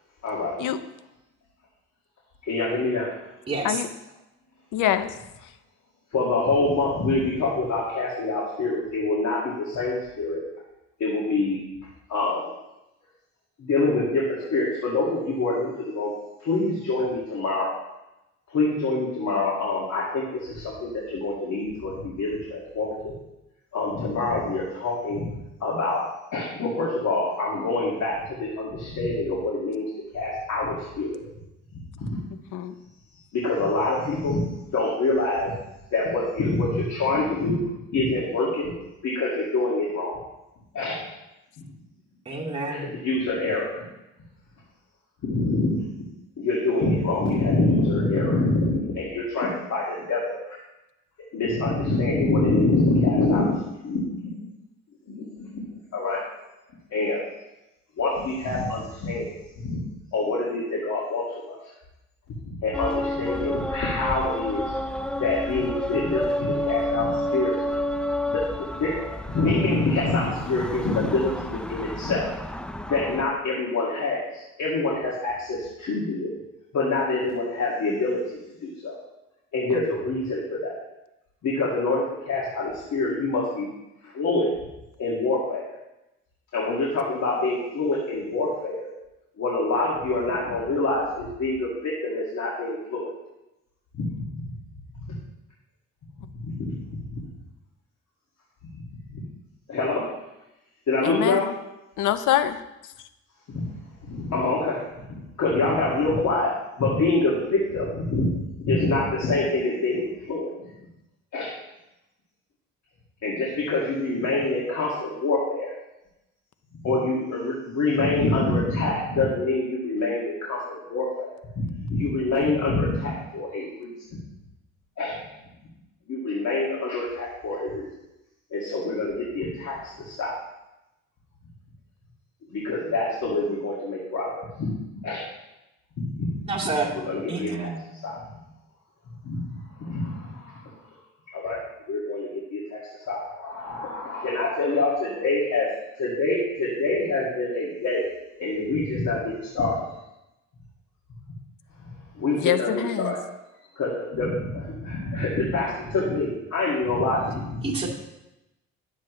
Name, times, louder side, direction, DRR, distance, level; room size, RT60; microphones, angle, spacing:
voice 1, 0.2-0.5 2.4-3.1 6.1-10.4 11.0-11.6 12.1-12.5 13.6-16.1 16.4-17.8 18.5-23.1 23.7-25.3 25.6-26.0 26.3-29.8 30.1-31.2 32.0-32.1 33.3-34.5 34.7-35.5 35.9-37.6 37.9-38.7 39.0-40.1 40.7-41.0 42.7-43.8 45.2-46.1 46.4-50.4 51.3-54.3 55.1-55.5 55.9-56.2 56.9-57.3 58.0-59.3 59.6-59.8 60.1-61.6 62.4-64.7 65.2-67.5 68.3-69.0 69.3-72.3 72.9-76.3 76.7-78.2 78.6-79.0 79.5-80.7 81.4-83.7 84.1-84.5 85.0-85.7 86.5-88.9 89.4-93.1 94.0-94.3 95.1-95.2 96.4-97.2 99.1-99.2 99.7-100.1 100.9-101.5 103.5-103.6 104.1-104.8 105.4-110.5 111.3-111.5 113.2-115.7 116.8-121.3 121.6-123.9 125.0-125.2 126.1-127.9 128.5-130.3 132.5-134.3 134.6-134.7 135.0-135.2 136.0-136.6 136.9-137.7 138.0-138.2 139.2-139.5 139.8-140.7 141.3-141.6 141.9-142.8 143.1-145.7 146.0-148.0 148.4-149.8 152.2-153.2 153.8-157.6, left 2 dB, 65° left, -5 dB, 2.1 m, -26 dB
voice 2, 3.5-3.8 42.3-42.9 136.5-136.9 137.3-137.9 157.6-157.9, right 3 dB, 20° right, -3 dB, 2.3 m, -28 dB
voice 3, 4.7-5.1 32.5-32.7 101.0-101.4 102.0-102.6 152.4-153.1, left 11 dB, 80° left, 12 dB, 0.7 m, -24 dB
sound 1, 62.7-73.3, left 1 dB, 5° left, 0.3 m, -30 dB
11.0 x 7.3 x 3.1 m, 0.93 s
cardioid pair, 90°, 30 cm